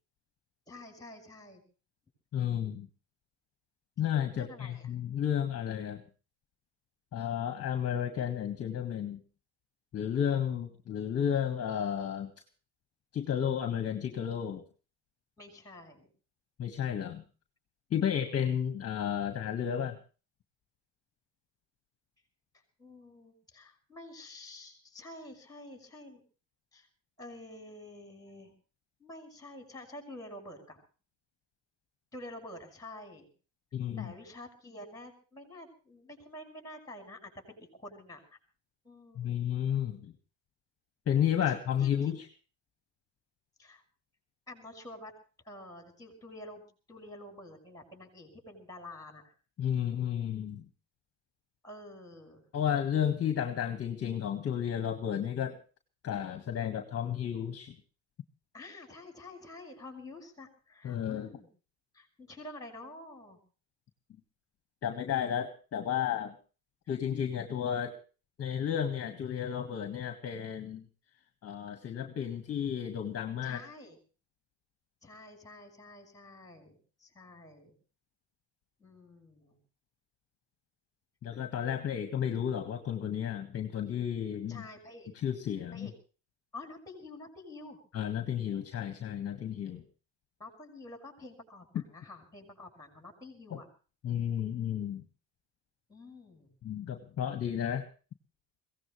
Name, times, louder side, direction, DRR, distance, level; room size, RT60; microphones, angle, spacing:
voice 1, 0.7-1.6 2.4-2.8 4.3-4.9 15.4-16.1 18.0-18.3 22.8-26.2 26.7-26.9 27.2-28.5 29.0-30.8 32.1-33.3 34.0-38.2 38.8-39.3 41.5-41.6 41.8-42.1 43.6-43.8 44.5-45.1 45.4-49.3 51.6-52.4 58.5-61.5 61.9-63.4 73.4-74.0 75.0-77.7 78.8-79.6 84.5-85.1 85.7-86.0 86.5-87.8 90.4-93.7 95.9-96.6, left 1 dB, 10° left, 4 dB, 5.7 m, -48 dB
voice 2, 2.3-2.9 4.0-6.0 7.1-9.2 9.9-12.3 13.1-14.6 16.6-17.2 17.9-20.0 33.7-34.1 39.1-40.1 41.1-42.2 49.6-50.6 52.5-55.5 56.0-57.8 60.8-61.3 64.8-66.3 66.9-67.9 68.4-70.8 71.4-73.7 81.2-84.6 85.2-85.9 87.9-89.8 93.5-93.6 94.0-95.0 96.6-97.8, left 9 dB, 35° left, 6 dB, 1.6 m, -32 dB
22.5 x 17.0 x 3.3 m, 0.36 s
cardioid pair, 140°, 44 cm